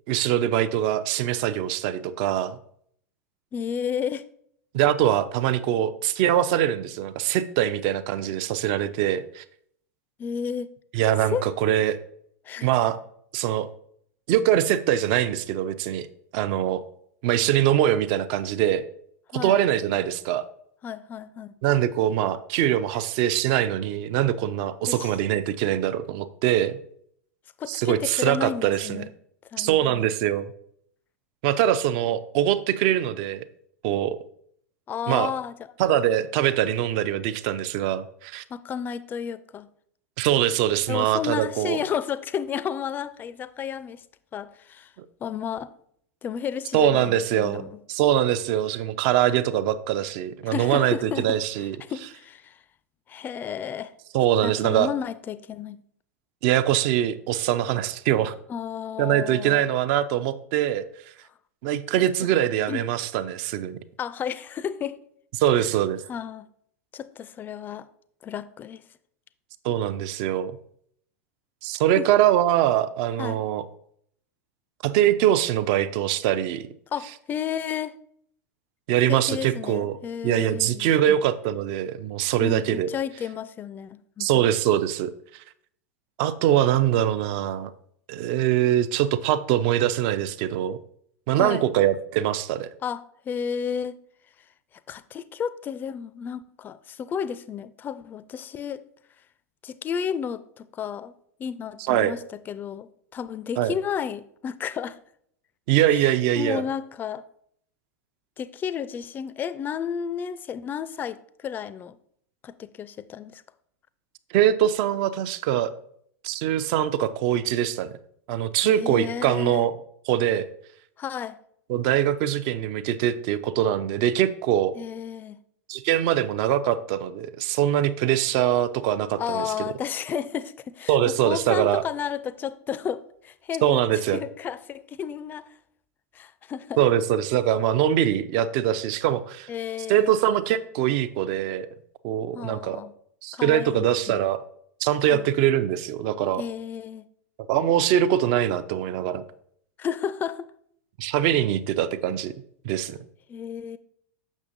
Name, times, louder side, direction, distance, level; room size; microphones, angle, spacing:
voice 1, 0.1-2.6 4.7-9.4 10.9-12.0 12.6-13.0 13.3-13.7 14.3-16.1 16.3-16.8 17.2-18.8 19.4-20.4 21.6-26.8 27.7-29.0 29.6-30.5 31.4-33.4 33.8-34.2 35.1-35.3 35.8-38.4 40.2-41.8 46.7-47.6 47.9-51.8 54.1-54.9 56.4-58.3 59.0-60.8 61.6-63.8 65.4-66.0 69.6-70.6 71.6-73.6 74.8-76.7 78.9-80.0 80.2-82.9 84.2-85.1 86.2-87.7 88.1-90.8 91.3-92.7 101.9-102.1 103.6-103.7 105.7-106.6 114.3-115.7 116.2-117.9 118.3-119.7 120.1-120.5 121.7-124.7 125.7-129.4 130.9-131.8 133.6-134.2 136.8-139.5 139.9-141.7 142.0-142.8 143.2-144.4 144.8-146.4 147.5-149.2 151.0-152.3 152.6-153.0, right 11 dB, 50° right, 0.5 m, -23 dB
voice 2, 3.5-4.3 10.2-10.7 11.3-11.4 12.4-12.7 19.3-19.6 20.8-21.6 24.9-25.2 27.6-29.1 29.4-30.0 34.9-35.7 38.5-39.7 40.9-44.0 44.3-44.9 45.2-45.7 46.2-47.8 50.5-52.6 53.1-53.9 54.4-55.8 58.5-59.7 62.7-62.8 64.0-65.0 66.1-66.5 66.9-67.9 68.2-68.8 72.0-72.1 73.2-73.4 76.9-77.9 79.1-81.2 82.4-84.4 91.4-91.7 92.8-94.0 94.9-98.8 99.6-101.1 101.4-105.0 105.9-107.2 108.4-112.0 112.4-113.4 118.6-119.7 121.0-121.4 124.7-125.4 129.2-133.8 134.1-135.6 136.1-136.8 139.5-140.1 142.3-142.9 143.3-144.2 145.1-145.3 146.4-147.1 149.8-150.5 153.3-153.8, left 8 dB, 25° left, 0.4 m, -32 dB
7.2 x 6.2 x 2.6 m
figure-of-eight pair, 90°, 8 cm